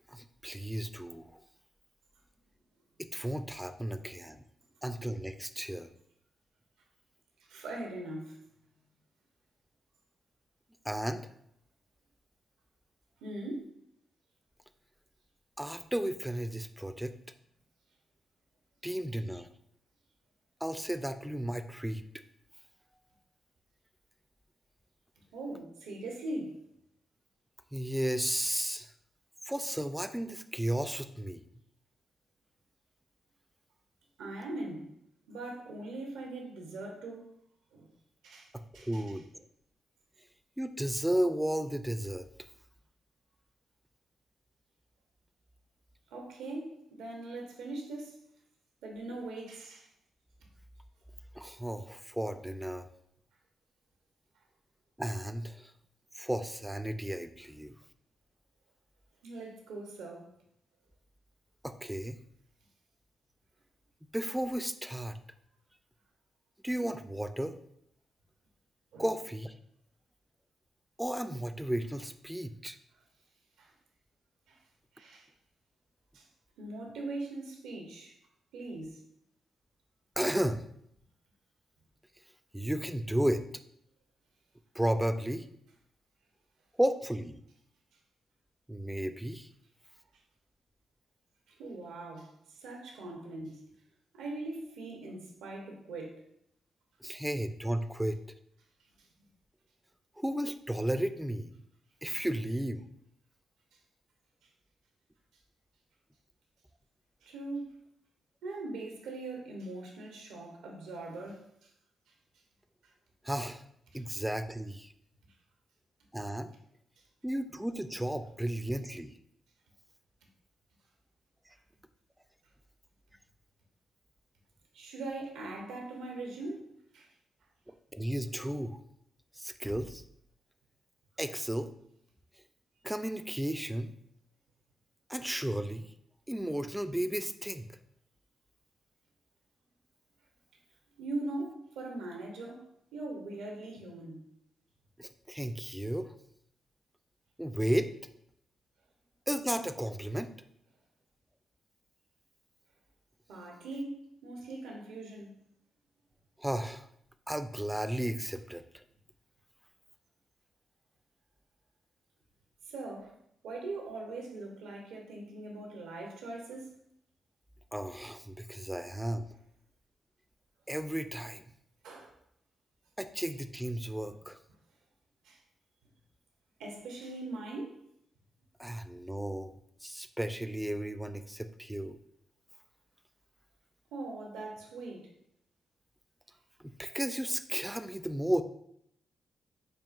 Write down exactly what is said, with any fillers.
Please do. It won't happen again until next year. Fair enough. And Hmm. after we finish this project, team dinner, I'll say that will be my treat. Oh, seriously? Yes, for surviving this chaos with me. I am in. But only if I get dessert too. Good. You deserve all the dessert. Okay, then let's finish this. The dinner waits. Oh, for dinner and for sanity, I believe. Let's go, sir. Okay, before we start, do you want water, coffee, or a motivational speech? Motivational speech, please. You can do it. Probably, hopefully, maybe. Wow, such confidence. I really feel inspired to quit. Hey, don't quit. Who will tolerate me if you leave? True. I'm basically your emotional shock absorber. Ah, exactly. And you do the job brilliantly. Should I add that to my resume? Please do. Skills, Excel, communication, and surely emotional baby stink. You know, for a manager, you're weirdly human. Thank you. Wait, is that a compliment? Partly, mostly confusion. Ah, I'll gladly accept it. Sir, why do you always look like you're thinking about life choices? Oh, because I am. Every time I check the team's work, Especially mine? I know, especially everyone except you. Oh, that's sweet. Because you scare me the most.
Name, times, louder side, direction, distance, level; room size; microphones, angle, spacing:
voice 1, 0.1-1.3 3.0-4.4 4.8-5.9 10.9-11.3 15.6-17.1 18.8-19.5 20.6-22.0 27.7-28.9 29.5-31.4 38.5-39.3 40.6-42.3 51.4-52.9 55.0-55.7 56.2-57.7 61.6-62.2 64.1-65.2 66.6-67.6 69.0-69.5 71.0-72.8 80.2-80.6 82.5-83.4 84.8-85.5 86.8-87.4 88.7-89.5 97.0-98.2 100.2-101.5 102.0-102.9 113.2-113.6 113.9-114.9 116.1-116.5 117.2-119.1 127.7-128.8 129.4-130.0 131.2-131.7 132.8-133.9 135.1-135.9 136.3-137.7 145.0-146.1 147.4-147.9 149.3-150.3 156.4-156.9 157.3-158.6 167.7-169.3 170.7-171.4 173.0-174.4 178.6-179.5 179.8-182.0 186.6-188.4, right 1 dB, 5° right, 0.3 m, -34 dB
voice 2, 7.4-8.4 13.2-13.7 25.3-26.6 34.2-34.9 35.3-37.3 37.7-37.9 38.2-39.0 46.1-48.2 48.8-49.9 59.2-60.3 68.9-69.1 73.6-73.7 74.5-74.6 74.9-75.3 76.1-76.3 76.6-78.1 78.5-79.0 91.5-93.6 94.1-96.2 107.2-107.8 108.4-111.7 113.9-114.0 124.7-127.1 141.0-142.7 142.9-144.3 153.3-155.4 162.6-163.2 163.4-166.8 171.8-172.2 175.2-175.4 176.6-177.8 183.9-185.1, right 2 dB, 85° right, 0.6 m, -41 dB
5.2 x 2.4 x 2.4 m
supercardioid pair, 55°, 0 cm